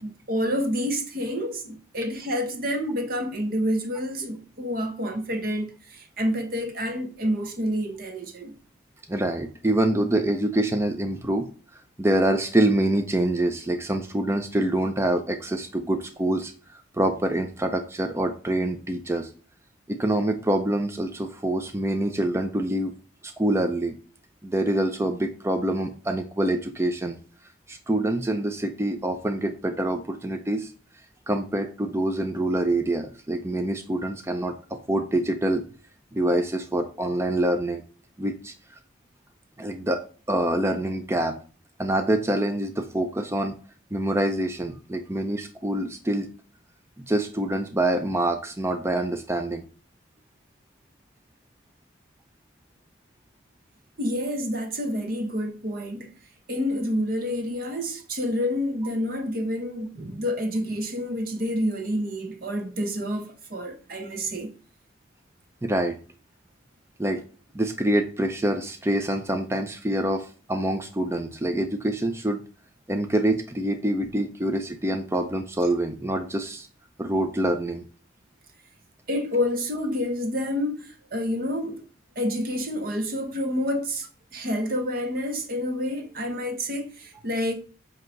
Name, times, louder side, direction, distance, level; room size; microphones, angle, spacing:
voice 1, 0.0-8.5 54.0-56.1 56.5-64.5 79.1-81.8 82.2-87.5, equal, 45° right, 1.1 m, -28 dB
voice 2, 9.1-11.4 12.0-16.5 16.9-19.3 19.9-22.9 23.2-24.0 24.4-27.2 27.7-30.7 31.3-35.6 36.1-37.8 38.2-38.5 39.6-41.4 41.8-43.5 43.9-46.3 47.1-49.6 65.6-66.0 67.0-67.2 67.5-72.4 72.9-76.7 77.0-77.9, right 1 dB, 15° right, 0.5 m, -25 dB
7.8 x 2.9 x 4.5 m
head